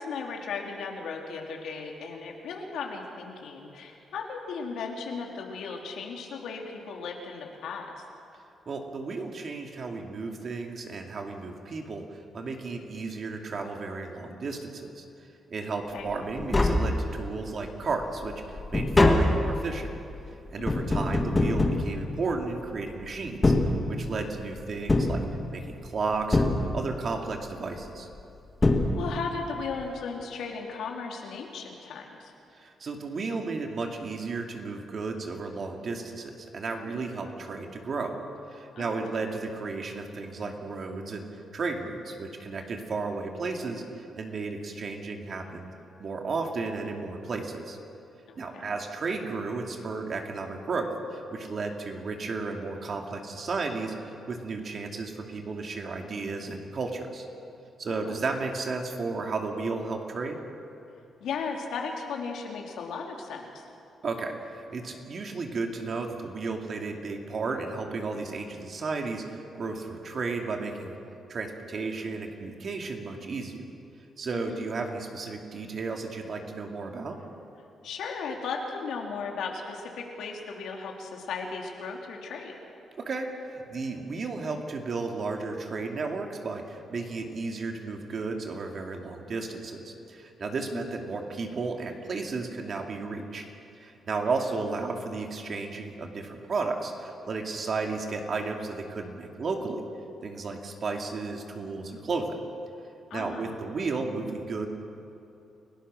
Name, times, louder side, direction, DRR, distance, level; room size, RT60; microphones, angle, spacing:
voice 1, 0.0-8.0 15.9-16.1 20.6-20.9 28.6-32.3 38.7-39.1 48.3-48.8 57.9-58.2 61.2-63.7 74.3-74.7 77.8-82.5 90.6-90.9 103.1-103.5, left 5 dB, 85° left, 1 dB, 3.3 m, -36 dB
voice 2, 8.7-15.0 15.5-19.9 20.5-23.5 23.9-25.2 25.5-28.1 32.6-38.2 38.5-41.2 41.5-45.7 46.0-47.8 48.4-57.3 57.8-60.4 64.0-70.9 71.3-73.6 74.2-77.2 83.0-93.5 93.8-99.9 100.2-102.4 103.1-104.7, right 4 dB, 45° right, 3 dB, 2.4 m, -33 dB
Tap, 16.1-16.2 16.4-17.5 17.9-22.7 23.3-24.3 24.9-25.9 26.3-27.2 28.2-28.3 28.6-29.4 29.7-29.8, left 2 dB, 20° left, 1.8 m, -25 dB
30.0 x 18.0 x 6.5 m, 2.8 s
cardioid pair, 140°, 0 cm